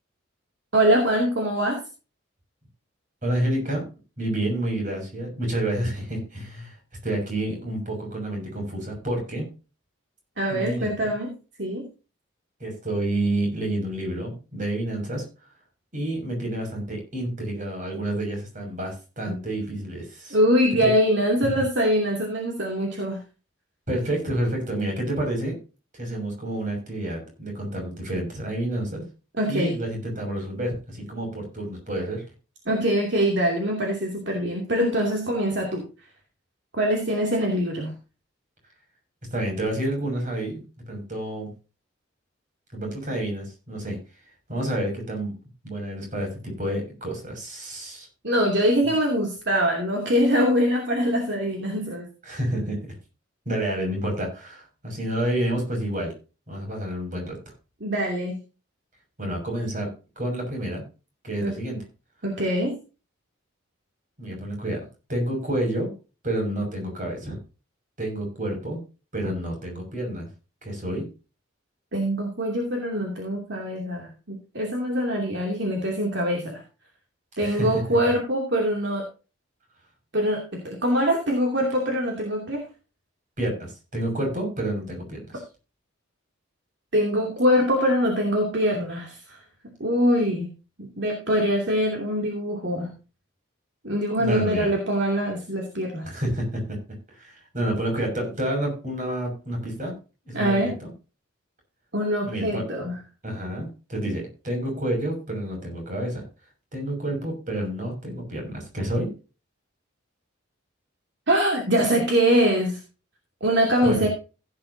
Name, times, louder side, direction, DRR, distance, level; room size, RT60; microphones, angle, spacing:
voice 1, 0.7-1.8 10.4-11.3 11.6-11.8 19.3-19.4 20.3-23.2 29.3-29.8 32.7-35.8 36.7-37.9 48.2-52.1 57.8-58.3 61.4-61.5 62.2-62.8 71.9-76.6 77.4-79.1 80.1-82.7 86.9-89.4 89.8-90.5 91.0-92.9 93.8-96.1 100.3-100.7 101.9-103.0 111.3-112.8 113.4-114.1, equal, 60° right, 0 dB, 2.7 m, -23 dB
voice 2, 3.2-3.8 4.2-6.8 7.0-9.5 10.5-11.1 12.6-15.2 15.9-20.4 20.8-20.9 23.9-25.6 26.0-29.0 29.5-32.2 39.3-41.5 42.7-44.0 44.5-45.4 45.6-48.1 52.2-52.8 53.5-56.1 56.5-57.4 59.2-59.9 60.2-60.8 61.2-61.8 64.2-64.8 65.1-65.9 66.2-67.4 68.0-68.8 69.1-70.3 70.6-71.1 77.4-77.7 83.4-85.4 94.2-94.7 96.0-96.8 97.1-99.9 100.2-100.9 102.3-102.7 103.2-106.2 106.7-109.1 113.8-114.1, right 1 dB, 40° right, 2 dB, 6.3 m, -29 dB
16.0 x 9.8 x 2.8 m, 0.32 s
head